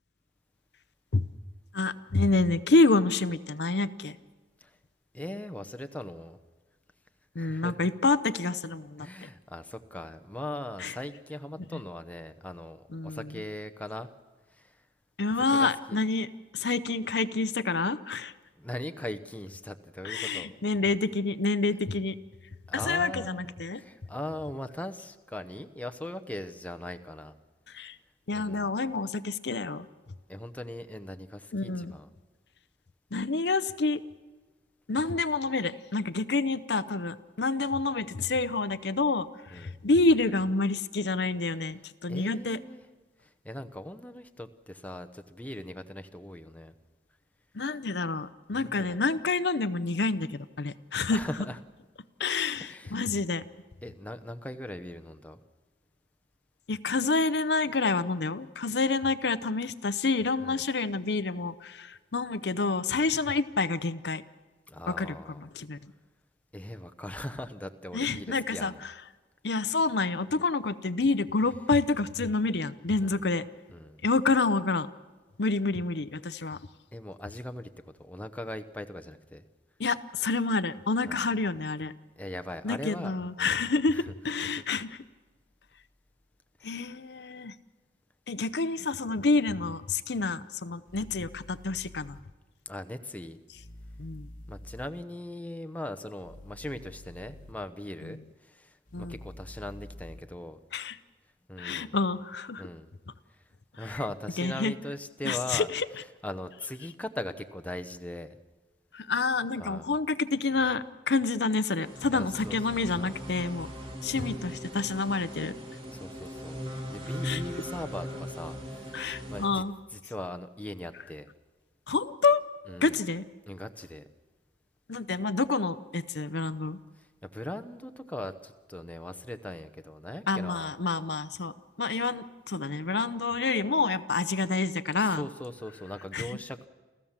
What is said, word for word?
あ、ねえねえねえ、敬語の趣味って何やっけ？えー、忘れたの？うん、なんかいっぱいあった気がするもんだって。あ、そっか。まあ、最近ハマっとんのはね、あの、おうん。酒かな。うお酒が好わー、き。何最近解禁したから？何解禁したってどういうこと？年齢的に、年齢的に。あ、そういうわけじゃあなくて。ー、あー、まあ確かに。いや、そういうわけじゃないかな。いや、でもうん。ワイもお酒好きだよ。え、本当に、え、何が好うん。き一番？何が好き？何でも飲める。なんか逆に言ったら多分、何でも飲めて強い方だけど、うん。ビールがあんまり好きじゃないんだよね。ちょっと苦手。えー、え、なんか女の人ってさ、ちょっとビール苦手な人多いよね。なんでだろう。なんかね、なんでなの？何回飲んでも苦いんだけど、あれ。マジで。え、な、何回ぐらいビール飲んだ？いや、数えれないくらいは飲んだよ。数えれないくらい試したし、いろんなうん。種類のビールも飲むけど、最初の一杯が限界。わかるこのあ気分。ー、えー、わからん。だって俺ビールなんかさ、好きやもん。いや、そうなんよ。男の子ってビールご、ろっぱいとか普通に飲めるやん。連続で。うん。いや、わからんわからん。無理無理無理、私は。え、もう味が無理ってこと？お腹がいっぱいとかじゃなくて？いや、それもある。お腹張るよね、あれ。え、やばい。あだけど、れは、えー、え、逆にさ、そのビールの好きな、その熱意を語ってほしいかな。あ、熱意。うん。まあ、ちなみに、まあ、その、まあ、趣味としてね、まあ、ビール、まあ、結うん。構たしなんできたんやけど、うん、うん。うん。まあ、たオッケしなみとー。しては、あの、継ぎ方が結構大事で、ああ、なんかもうま本格的な感じだね、それ。ただあ、あ、の酒飲みじそうそうそう。ゃなくて、もう趣味としてたしなまれてる。そうそうそう。で、ビ、ビールサーバーとかさ、まあ、じ、うん。実はあの家にあって、本当？うん、ガチで？ガチで。なんて、まあ、どこのやつ、ブランド？やブランドとかはちょっとね忘れたんやけど、なんやっあ、けな。まあまあまあ、そう。まあ、言わん、そうだね。ブランドよりも、やっぱ味が大事だから、そうそうそうそう、なんか業者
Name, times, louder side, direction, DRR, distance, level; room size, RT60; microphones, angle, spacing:
voice 1, 1.7-4.2 7.3-9.3 10.8-10.9 11.7-11.8 12.9-13.4 15.2-16.3 16.5-18.3 20.0-22.2 22.7-23.8 27.7-28.0 28.3-29.9 31.5-32.0 33.1-34.0 34.9-42.6 47.5-51.3 52.2-53.4 56.7-64.2 64.9-65.9 67.9-68.9 69.4-73.5 74.0-74.9 75.4-76.6 79.8-81.9 82.6-85.0 86.6-87.5 88.3-92.2 94.0-94.3 98.0-98.2 98.9-99.2 100.7-101.0 101.6-102.6 103.8-104.0 104.4-104.7 105.2-105.9 108.9-113.7 114.0-115.6 117.2-117.4 118.9-119.7 121.9-122.4 122.8-123.2 124.9-126.8 130.3-135.3 136.1-136.4, left 3 dB, 75° left, 15 dB, 0.7 m, -28 dB
voice 2, 5.1-6.4 7.4-7.9 9.0-14.1 14.5-14.8 15.5-16.0 18.6-20.5 22.7-23.5 23.7-27.3 28.3-28.7 30.3-32.1 39.5-39.8 42.1-42.8 43.2-46.7 48.5-49.0 51.1-51.6 52.6-53.0 53.8-55.4 60.4-60.6 64.7-65.5 66.5-68.8 73.0-73.2 73.7-74.0 76.9-79.4 81.1-81.2 82.2-83.6 83.9-84.1 86.6-86.9 92.7-93.4 94.5-100.6 101.5-102.0 102.6-102.9 103.3-103.4 103.8-105.7 106.2-108.4 109.6-109.9 112.1-113.1 114.1-114.4 115.8-116.6 116.9-119.0 119.3-119.6 119.9-121.3 122.7-122.9 123.5-124.1 127.0-130.7 135.0-136.7, left 1 dB, 10° left, 8 dB, 0.8 m, -40 dB
sound 1, 90.9-92.2 93.5-94.9 96.2-97.5 98.9-100.2, left 1 dB, 45° left, 1.3 m, -47 dB
sound 2, 111.8-119.5, equal, 30° right, 3.0 m, -39 dB
29.0 x 14.5 x 7.4 m, 1.3 s
head